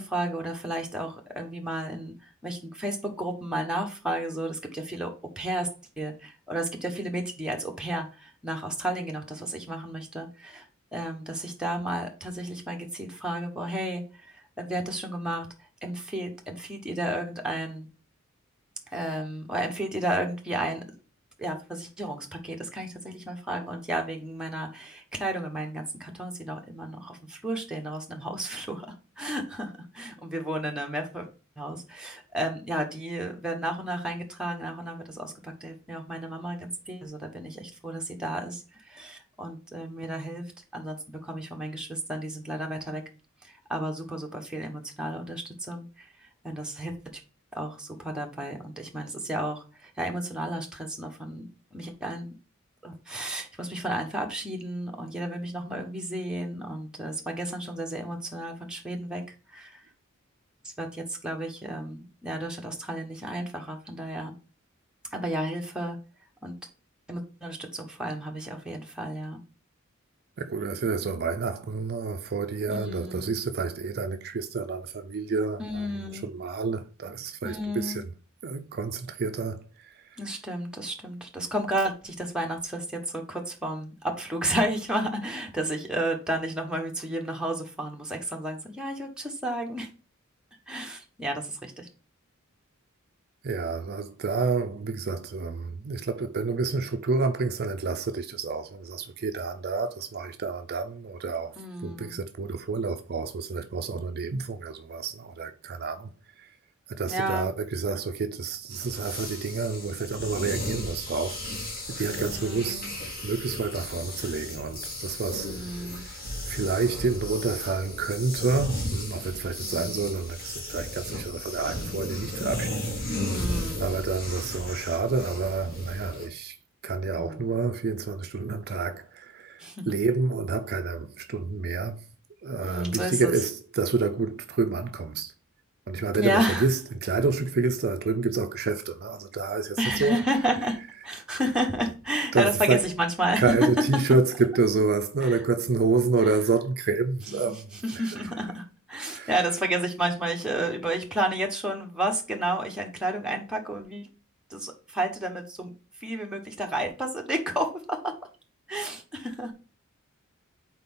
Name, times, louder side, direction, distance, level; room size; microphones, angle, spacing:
voice 1, 0.0-2.1 2.4-5.1 5.4-5.7 6.0-10.7 10.9-15.5 15.8-17.9 18.9-20.8 21.4-28.9 29.2-31.3 31.6-40.4 40.7-43.0 43.4-46.1 46.4-47.2 47.5-52.3 52.8-59.9 60.6-64.3 65.1-66.0 66.4-66.5 67.1-69.4 72.7-73.4 75.6-76.3 77.4-78.0 80.2-89.9 90.7-91.9 101.6-102.2 107.1-107.5 112.0-112.9 115.3-116.1 119.6-120.0 123.2-123.8 127.1-127.5 129.6-129.9 132.6-133.3 136.1-136.7 139.8-143.5 145.2-145.4 146.2-146.3 147.2-147.5 147.8-154.1 154.5-155.7 156.0-158.1 158.7-159.5, right 1 dB, 5° right, 1.1 m, -32 dB
voice 2, 70.4-75.9 76.2-78.1 78.4-79.9 93.4-101.5 101.8-106.1 106.4-106.5 106.9-111.5 111.9-112.9 113.2-115.5 116.0-116.2 116.5-123.0 123.8-126.5 126.8-132.1 132.4-135.3 135.9-140.1 142.3-142.8 143.4-147.8 148.1-148.2 149.1-149.3, right 4 dB, 50° right, 0.5 m, -28 dB
sound 1, 108.7-126.3, left 1 dB, 45° left, 2.0 m, -35 dB
4.2 x 4.2 x 5.4 m
head